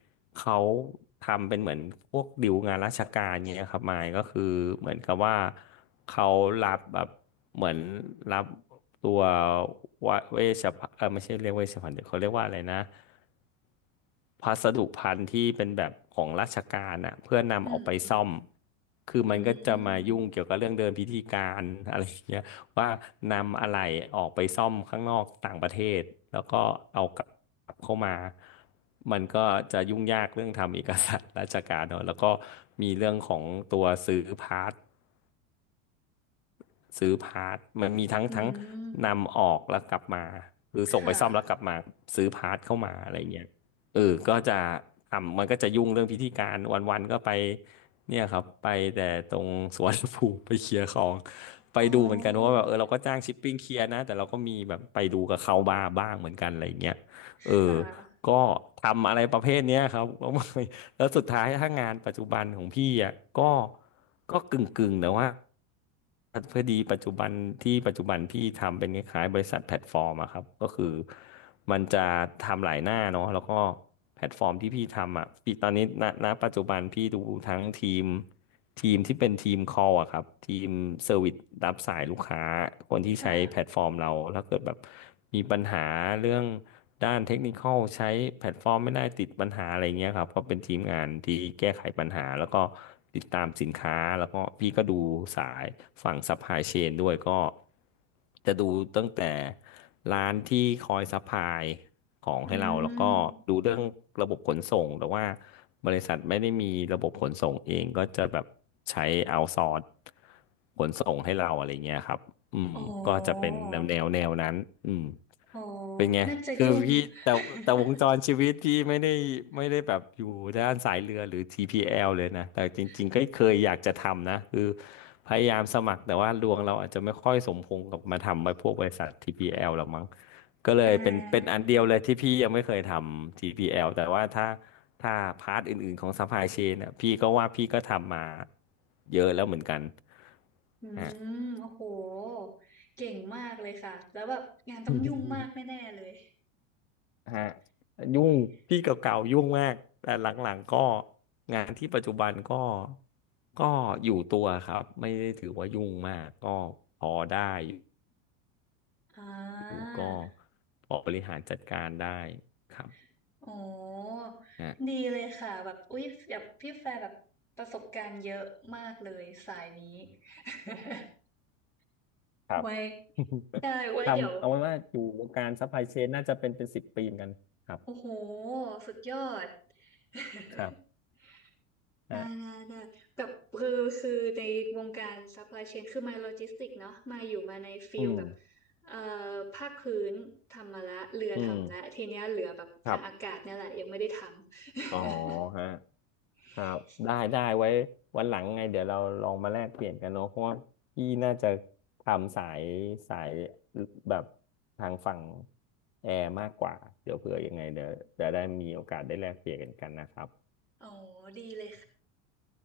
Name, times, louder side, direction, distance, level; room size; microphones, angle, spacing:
voice 1, 0.3-0.9 1.2-5.5 6.1-7.1 7.5-8.6 9.0-13.0 14.4-18.5 19.1-26.0 26.3-27.1 27.8-28.6 29.0-34.7 36.9-38.5 39.0-40.5 40.7-41.8 42.1-43.5 43.9-44.8 45.1-47.8 48.1-57.8 58.2-63.7 64.3-65.3 66.3-73.7 74.2-78.2 78.8-86.6 87.0-97.5 98.4-101.8 102.2-108.4 108.9-109.8 110.8-112.2 112.5-115.2 116.0-116.3 116.6-129.1 129.4-134.6 135.0-138.5 139.1-139.9 141.0-141.1 144.9-145.0 147.3-147.6 148.0-149.8 150.0-151.0 151.5-153.0 153.6-156.7 157.0-157.8 159.7-160.3 160.9-162.4 162.7-162.9 164.6-164.7 172.5-172.6 173.3-173.6 174.1-177.3 177.7-177.8 180.6-180.7 182.1-182.3 188.0-188.3 191.4-191.7 192.9-193.0 194.9-195.8 196.6-197.9 198.1-200.6 201.0-201.6 202.1-204.2 204.8-205.4 206.0-206.8 207.1-210.3, left 13 dB, 70° left, 0.7 m, -29 dB
voice 2, 17.6-18.1 19.3-20.3 38.3-39.0 40.9-41.4 51.8-52.7 57.4-58.0 83.2-83.5 102.4-103.3 112.7-113.9 115.5-118.0 122.8-123.0 130.8-131.9 140.8-146.3 159.1-160.3 162.9-163.1 163.4-167.2 167.6-171.1 172.6-172.9 173.6-174.4 177.9-179.5 179.8-180.8 181.2-181.5 182.1-188.3 188.8-195.4 196.4-197.0 210.8-211.8, right 3 dB, 5° left, 3.9 m, -38 dB
16.0 x 15.5 x 3.7 m
supercardioid pair, 175°, 39 cm